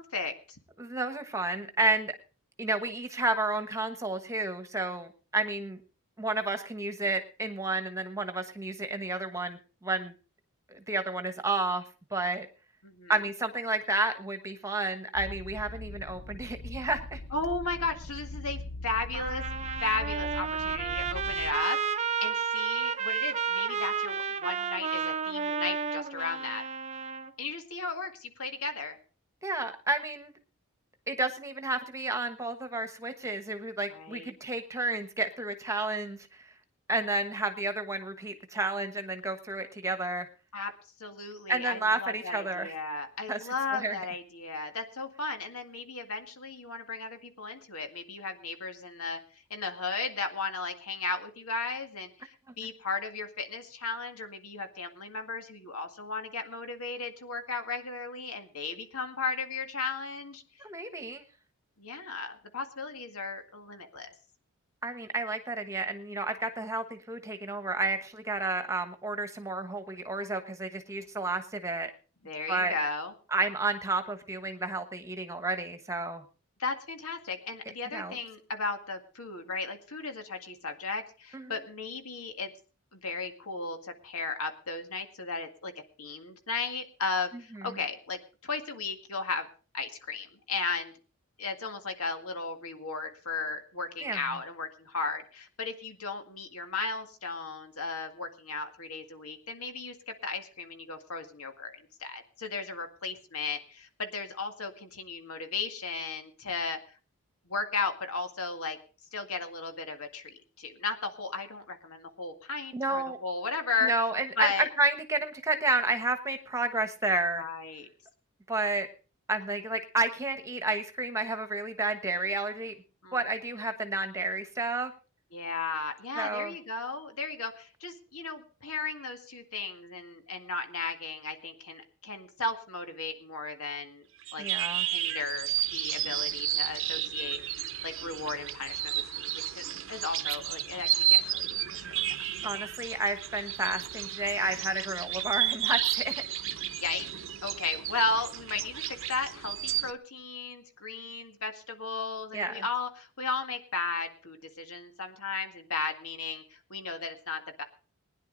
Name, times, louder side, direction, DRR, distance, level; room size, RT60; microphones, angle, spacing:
voice 1, 0.0-0.6 12.8-13.1 17.3-19.4 19.8-26.6 27.4-29.0 33.9-34.3 40.5-40.7 41.0-49.2 49.5-60.4 61.8-64.1 72.2-73.1 76.6-82.5 82.9-85.7 86.0-89.5 89.7-90.9 91.4-106.8 107.5-108.8 109.1-113.9 114.4-114.7 117.3-117.9 123.0-123.2 125.3-134.1 134.3-134.4 134.8-142.0 146.8-147.1 147.4-157.6, left 4 dB, 85° left, 6 dB, 2.0 m, -35 dB
voice 2, 0.8-2.1 2.6-5.8 6.2-10.1 10.7-11.8 12.1-12.5 13.1-17.2 29.4-30.3 31.1-36.5 36.9-40.3 41.5-42.7 43.3-44.0 60.6-61.2 64.8-71.9 72.5-72.7 73.3-76.2 77.9-78.2 81.3-81.5 87.5-87.7 94.0-94.2 112.7-113.2 113.8-117.4 118.5-118.9 119.3-122.8 123.1-124.9 126.2-126.5 134.4-134.8 142.4-146.1 152.3-152.6, right 2 dB, 15° right, 8 dB, 1.2 m, -31 dB
sound 1, 15.2-21.5, left 2 dB, 45° left, 0.6 m, -41 dB
Trumpet, 19.1-27.3, right 7 dB, 30° right, 0.6 m, -31 dB
sound 2, 134.2-149.9, right 13 dB, 65° right, 0.8 m, -32 dB
20.0 x 10.5 x 3.9 m, 0.37 s
head